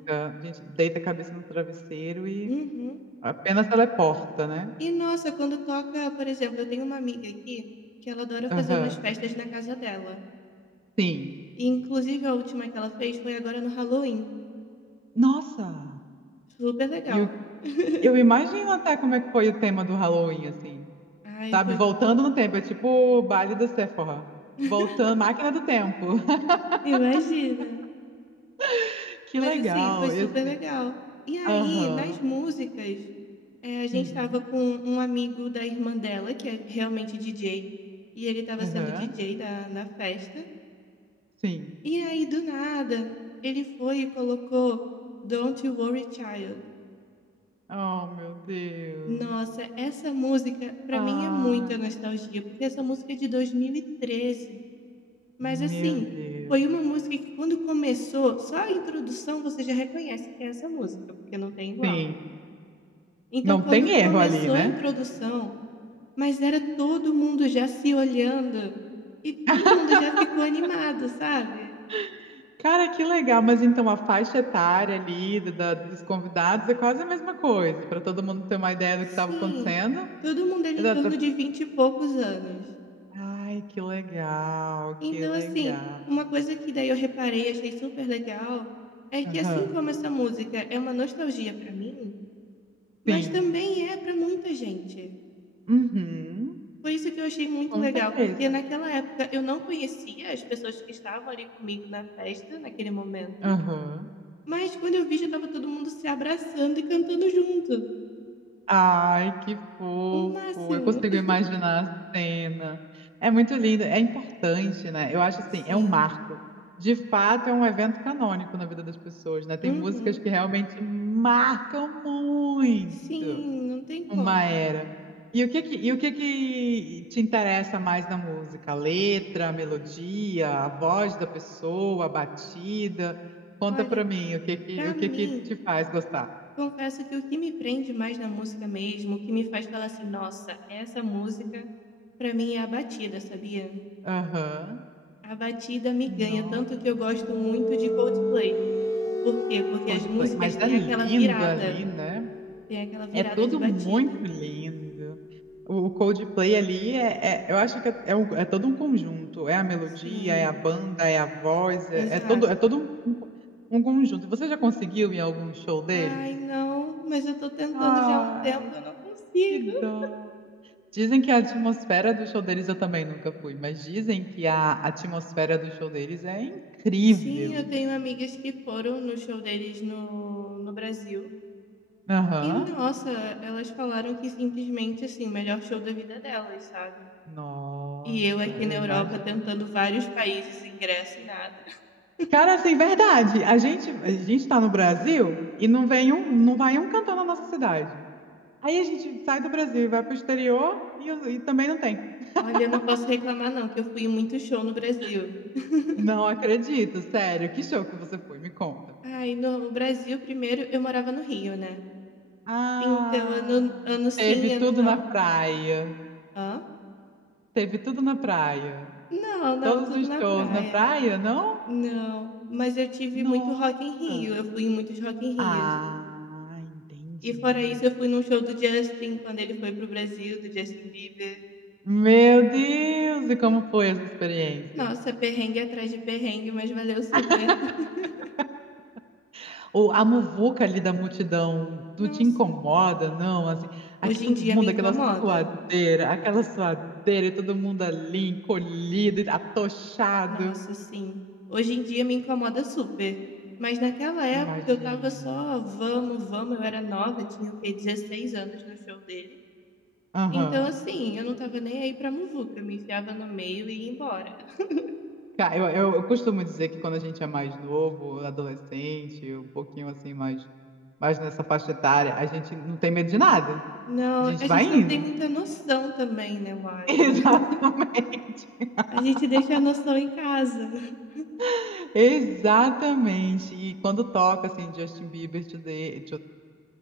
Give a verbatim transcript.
Fica a gente deita a cabeça no travesseiro e Uhum. apenas teleporta, né. E nossa, quando toca, por exemplo, eu tenho uma amiga aqui, que ela adora fazer umas Aham. festas na casa dela. Sim. E inclusive a última que ela fez foi agora no Halloween. Nossa! Super E o legal. eu imagino até como é que foi o tema do Halloween, assim, Ai, sabe, foi voltando no tempo, é tipo o baile da Sephora, voltan máquina do tempo. Imagina. Que Mas assim, foi legal, e super assim legal. E aí, nas aham. músicas, eh, a gente Uhum. estava com um amigo da irmã dela, que é realmente DJ, e ele estava sendo Aham. DJ da na festa. Sim. E aí, do nada, ele foi e colocou Don't You Worry Child. Oh, meu Deus. Nossa, essa música pra mim é muita Ai. nostalgia, porque essa música é de dois mil e treze. Mas Meu assim, foi Deus. uma música que quando começou, só a introdução você já reconhece que é essa música, porque não tem igual. Sim. Então Não tem quando erro ali, começou a né. introdução, mas era todo mundo já se olhando, e todo mundo já ficou animado, sabe. Cara, que legal, mas então a faixa etária ali da da dos convidados é quase a mesma coisa, pra todo mundo ter uma ideia do que estava Sim, acontecendo. todo mundo ali em torno de vinte e poucos anos. Ai, que legal, que Então assim, legal. uma coisa que daí eu reparei e achei super legal, é que assim como Aham. essa música é uma nostalgia pra mim, mas Sim. também é pra muita gente. Uhum. Foi isso que eu achei muito Com legal, porque certeza. naquela época eu não conhecia as pessoas que estavam ali comigo na festa, naquele momento, Aham. mas quando eu vi já estava todo mundo se abraçando e cantando junto. Ai, que O fofo, eu máximo. consigo imaginar a cena. É muito lindo, é importante, né, eu acho assim, é um Sim. marco. De fato é um evento canônico na vida das pessoas, né, tem músicas Uhum. que realmente marcam muito Sim, não tem uma como. era. E o que que e o que que te interessa mais na música? A letra, a melodia, a voz da pessoa, a batida? Conta pra Olha, mim o que que o pra que que mim, te faz gostar. confesso que o que me prende mais na música mesmo, o que me faz falar assim: "Nossa, essa música", pra mim é a batida, sabia. Aham. A batida me ganha, tanto que eu Nossa. gosto muito de Coldplay. Por quê? Porque as Coldplay, músicas mas é têm aquela lindo ali, virada, né. tem aquela É virada de tudo muito batida. lindo. O Coldplay ali é é eu acho que é é um é todo um conjunto, é a melodia, é a Sim. banda, é a voz, é é todo é Exato. todo um um conjunto. Você já conseguiu ir a algum show Ai deles? não, mas eu tô tentando já há um tempo, Ai, eu não consigo. que dó. Dizem que a atmosfera do show deles eu também nunca fui, mas dizem que a atmosfera do show deles é Sim, eu incrível. tenho amigas que foram no show deles no no Brasil. E Aham. nossa, elas falaram que simplesmente, assim, o melhor show da vida delas, sabe. E eu Nossa, aqui na eu Europa imagino. tentando vários países, ingresso e nada. Cara, assim, verdade, a gente a gente tá no Brasil e não vem um não vai um cantor na nossa cidade. Aí a gente sai do Brasil e vai para o exterior e o e também não tem. Olha, eu não posso reclamar não, que eu fui em muito show no Brasil. Não acredito, sério, que show que você foi? Me conta. Ai, no Brasil, primeiro eu morava no Rio, né. Então ano Ah, ano sim, teve ano tudo na não. praia. Hã? Teve tudo na praia. Não, não, Todos tudo os na shows na praia. praia, não? Não, mas eu tive muito Rock in Rio, eu Nossa. fui em muitos Rock in Rios. Ah, E fora isso eu entendi. fui num show do Justin, quando ele foi para o Brasil, do Justin Bieber. Meu Deus, e como foi essa experiência? Nossa, perrengue atrás de perrengue, mas valeu super. O a muvuca ali da multidão, não te Nossa. incomoda não, assim, Hoje em aquilo dia me mundo, aquela incomoda. suadeira aquela suadeira e todo mundo ali encolhido e atochado. Nossa, sim. Hoje em dia me incomoda super, mas naquela época eu estava Imagino. só: "Vamos, vamos", eu era nova, tinha o quê? dezesseis anos no show dele. Então Aham. assim, eu não estava nem aí pra muvuca, me enfiava no meio e ia embora. Ca eu eu eu costumo dizer que quando a gente é mais novo, adolescente, um pouquinho assim mais mais nessa faixa etária, a gente não tem medo de nada. A Não, gente a vai gente não tem indo. muita noção também, né, eu acho. Exatamente. A gente deixa a noção em casa. Exatamente. E quando toca, assim, Justin Bieber Today to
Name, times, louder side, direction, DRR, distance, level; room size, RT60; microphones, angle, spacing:
voice 1, 0.1-2.5 3.2-4.7 8.5-8.9 11.0-11.4 15.2-16.0 17.1-17.3 18.0-20.9 21.5-24.2 24.7-26.8 28.6-30.3 31.4-32.2 33.9-34.4 38.6-39.1 41.4-41.7 47.7-49.3 50.9-51.7 55.4-56.5 61.8-62.2 63.4-64.7 69.5-70.2 71.9-80.1 80.8-81.1 83.1-86.0 89.2-89.7 93.1-93.4 95.7-96.6 97.7-98.3 103.4-104.1 108.7-112.8 113.2-116.4 116.8-118.9 119.3-123.0 123.2-123.4 124.1-124.9 125.3-133.1 133.6-135.3 135.7-136.3 144.1-144.8 146.1-146.6 149.9-152.3 153.1-155.2 155.7-163.2 163.7-166.2 167.7-168.7 169.5-170.3 170.9-176.6 176.8-177.6 182.1-182.7 187.3-188.2 188.6-189.1 192.3-198.0 198.6-202.5 205.0-205.1 206.0-208.8 212.5-213.6 214.2-216.0 217.6-218.9 219.6-221.6 223.2-223.7 224.1-224.3 225.4-227.2 231.9-234.9 237.1-237.6 239.3-244.0 244.3-244.9 245.2-250.6 254.3-254.6 255.2-255.4 260.1-260.7 265.4-270.4 271.0-273.6 274.2-275.0 276.9-278.2 278.6-278.9 281.4-286.2, right 3 dB, 30° right, 9 dB, 0.5 m, -25 dB
voice 2, 2.4-3.0 4.8-7.6 8.1-10.2 11.6-14.3 16.6-17.3 17.6-18.1 21.2-21.8 24.6-25.0 26.8-27.8 29.3-30.9 31.3-33.0 33.6-37.6 38.2-40.4 41.8-43.1 43.4-44.8 45.2-46.6 49.1-54.6 55.4-56.1 56.5-60.9 61.3-62.1 63.3-65.5 66.2-68.7 69.2-71.8 79.3-79.8 80.2-82.6 85.0-85.7 86.1-88.7 89.1-92.1 93.0-95.1 96.8-103.5 104.5-107.9 110.1-111.4 115.7-116.1 119.6-120.2 123.1-124.7 133.7-134.0 134.8-135.4 136.6-141.7 142.2-143.8 145.2-148.6 149.2-151.8 152.7-154.2 160.0-160.5 161.9-162.4 165.9-169.8 177.2-181.3 182.4-187.1 188.0-191.8 192.2-192.3 202.4-206.0 209.0-211.8 212.8-215.0 216.3-216.6 219.1-220.8 221.7-225.7 227.2-231.4 234.7-237.5 238.0-238.3 242.0-242.6 244.0-245.5 250.3-251.2 251.5-253.2 253.6-259.4 260.3-264.9 273.9-277.7 278.9-281.2, left 2 dB, 40° left, 7 dB, 1.0 m, -28 dB
sound 1, 146.1-157.6, left 1 dB, 15° left, 0.5 m, -33 dB
22.0 x 17.0 x 8.1 m, 2.3 s
head